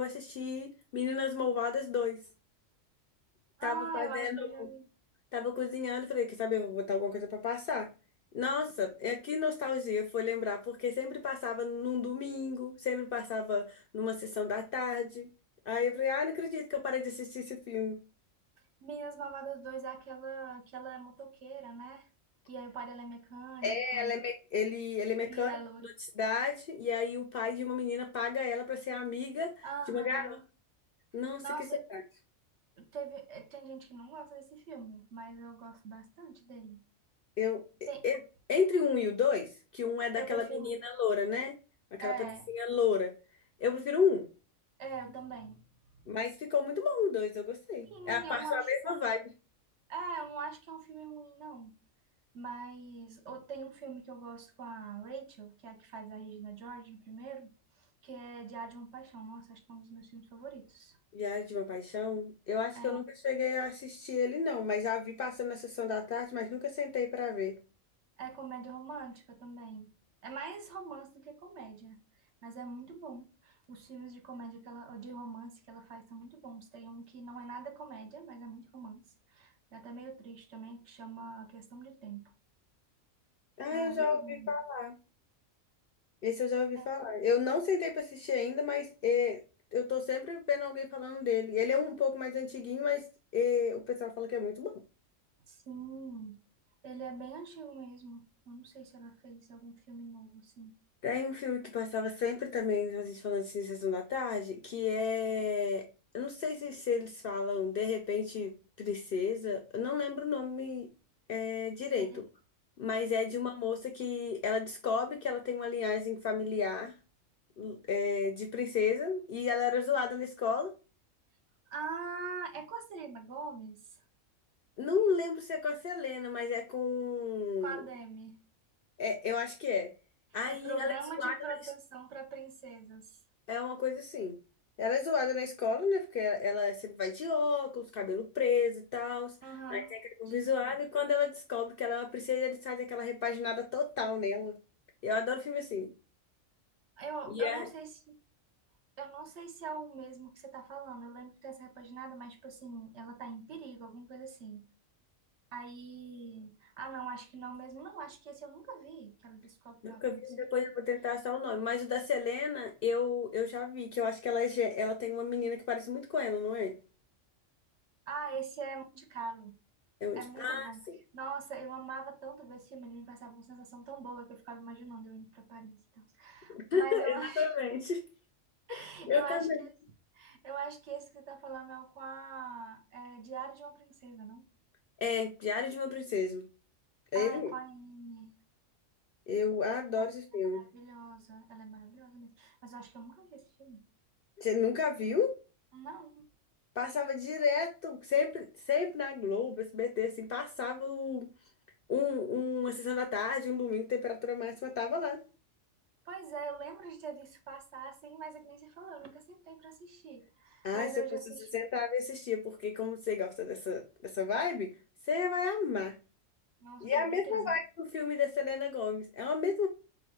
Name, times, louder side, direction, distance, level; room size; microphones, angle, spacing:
voice 1, 0.0-2.2 3.6-4.7 5.3-7.9 8.3-15.3 15.7-18.0 23.6-25.6 26.2-30.4 31.1-31.4 31.9-32.0 37.4-37.6 38.0-38.2 38.5-41.5 41.9-42.1 42.5-43.1 43.6-44.3 46.1-49.2 61.1-67.6 83.6-84.9 86.2-89.4 89.7-93.0 93.3-94.7 101.0-105.8 106.1-110.9 111.3-112.2 112.8-117.0 117.6-120.7 124.8-127.8 129.0-129.9 130.3-131.4 133.5-134.4 134.8-144.5 145.0-145.9 147.3-147.7 159.8-166.7 170.0-170.7 176.5-178.0 178.7-179.6 185.0-186.4 187.1-187.5 189.3-190.6 194.4-195.4 196.8-201.3 201.9-205.2 210.6-210.9 211.5-214.7 215.1-216.0 216.8-219.7, left 6 dB, 65° left, 0.6 m, -32 dB
voice 2, 3.6-4.9 18.8-22.1 22.5-24.1 25.2-25.8 29.6-30.5 31.4-31.8 32.8-36.8 37.9-38.1 40.2-40.8 42.0-42.5 44.8-45.6 47.8-49.0 49.9-51.7 52.3-57.5 57.8-61.0 62.7-63.0 68.2-69.9 70.2-72.0 72.4-79.0 79.3-82.3 83.7-84.5 86.8-86.9 95.5-96.4 96.8-100.7 112.0-112.2 121.7-123.8 127.6-128.4 130.5-133.2 139.4-139.9 140.3-140.5 147.0-148.2 149.0-154.6 155.5-160.5 168.1-169.5 170.1-170.8 171.1-177.5 178.7-179.5 180.1-184.5 187.1-188.3 190.0-190.1 190.5-193.8 195.7-196.3 206.1-211.7 216.6-217.5, right 5 dB, 65° right, 0.9 m, -43 dB
4.9 x 2.3 x 2.9 m
omnidirectional pair, 1.4 m